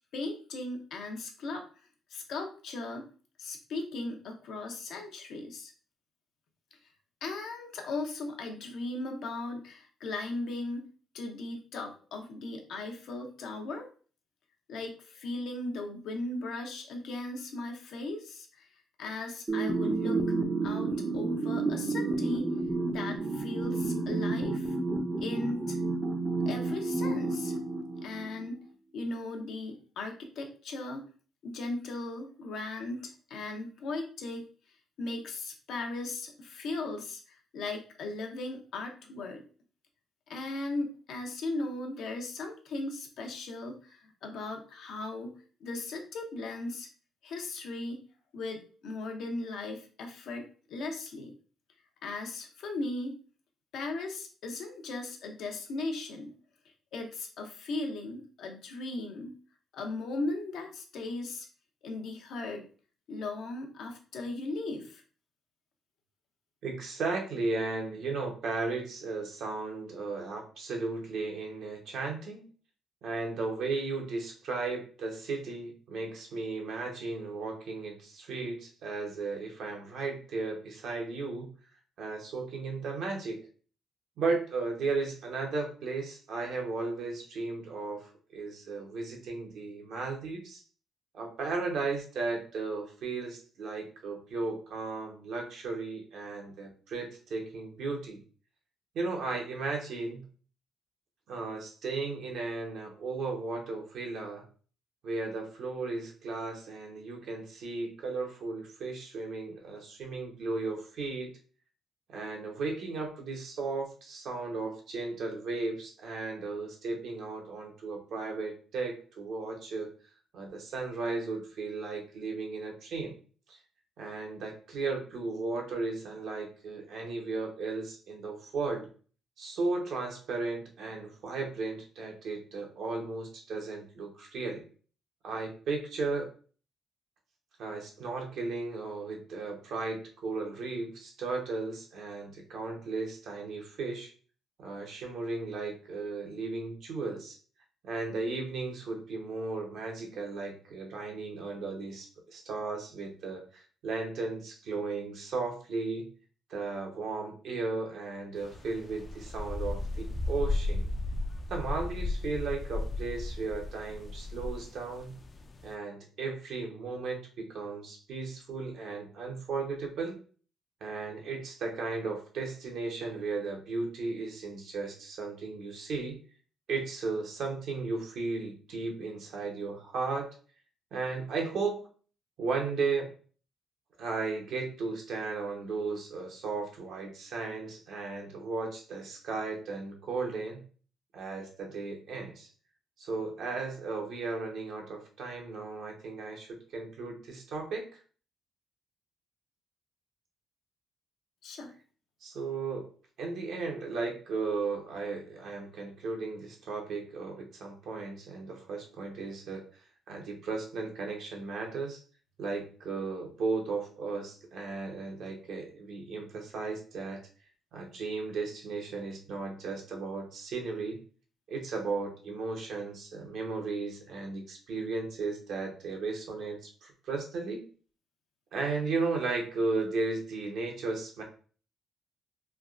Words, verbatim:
painting, and sculp- sculpture speaking across centuries. And also, I dream about climbing to the top of the Eiffel Tower, like feeling the wind brush against my face as I would look out over a city that feels alive in every sense. And you know, the architecture, gentle, grand, and poetic, makes Paris feels like a living artwork. And as you know, there's something special about how the city blends history with modern life effortlessly. As for me, Paris isn't just a destination, it's a feeling, a dream, a moment that stays in the heart long after you leave. Exactly, and you know, parrots uh, sound uh, absolutely enchanting. And the way you describe the city makes me imagine walking its streets as uh, if I'm right there beside you, uh, soaking in the magic. But uh, there is another place I have always dreamed of is uh, visiting the Maldives, a paradise that uh, feels like uh, pure calm, luxury, and uh, breathtaking beauty. You know, I imagine uh, staying in an uh, overwater villa where the floor is glass and you can see colorful fish swimming uh, swimming below your feet and waking up to the soft sound of gentle waves and uh, stepping out onto a private deck to watch uh, uh, the sunrise would feel like living in a dream. And the clear blue water is unlike uh, anywhere else in the world, so transparent and vibrant that it uh, almost doesn't look real. I picture uh, snorkeling uh, with uh, bright coral reefs, turtles, and countless tiny fish uh, shimmering like uh, living jewels. And the evenings would be more magical, like uh, dining under the sp- stars with uh, lanterns glowing softly, the warm air, and uh, filled with the sound of the ocean. The Maldives feel like a place where time slows down and every moment becomes peaceful and unforgettable. And it's the kind of destination where the beauty isn't just something you see, it's uh, something you feel deep inside your heart. And I hope one day I get to stand on those uh, soft white sands and watch the sky turn golden as the day ends. So, as uh, we are running out of time now, I think I should conclude this topic. Sure. So, in the end, like uh, I, I am concluding this topic uh, with some points, and the first point is uh, uh, the personal connection matters. Like uh, both of us, uh, uh, like uh, we emphasize that a dream destination is not just about scenery; it's about emotions, uh, memories, and experiences that uh, resonates p- personally. And you know, like uh, there is the nature's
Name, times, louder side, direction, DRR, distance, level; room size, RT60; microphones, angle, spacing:
voice 1, 0.0-1.6 2.1-3.1 3.4-5.7 7.2-10.9 11.1-13.9 14.7-18.7 19.0-20.4 20.6-22.5 22.9-24.8 25.2-25.8 26.5-27.6 28.0-28.6 28.9-31.0 31.4-34.5 35.0-39.4 40.3-46.9 47.2-48.0 48.3-51.3 52.0-53.1 53.7-56.3 56.9-59.4 59.7-61.5 61.8-62.7 63.1-65.0 201.4-201.7, left 2 dB, 75° left, 3 dB, 0.6 m, -37 dB
sound 1, 19.5-28.5, right 3 dB, 30° right, 0.4 m, -31 dB
voice 2, 66.6-72.4 73.0-81.5 82.0-83.4 84.2-90.6 91.1-98.2 98.9-100.2 101.3-104.4 105.0-111.3 112.1-119.9 120.3-123.2 123.5-123.6 124.0-128.9 129.4-134.6 135.2-136.3 137.6-144.1 144.6-147.4 147.8-156.1 156.5-160.9 161.5-165.1 165.6-170.1 170.8-176.2 176.7-180.3 180.9-181.9 182.4-183.1 184.0-190.6 191.1-192.5 193.0-198.0 202.2-202.9 203.2-209.6 210.1-212.0 212.4-217.3 217.7-221.0 221.5-227.6 228.5-231.2, right 3 dB, 75° right, 1 dB, 0.9 m, -35 dB
sound 2, 158.4-165.7, left 2 dB, 35° left, 0.4 m, -35 dB
3.4 x 2.3 x 2.4 m, 0.40 s
cardioid pair, 90°, 0 cm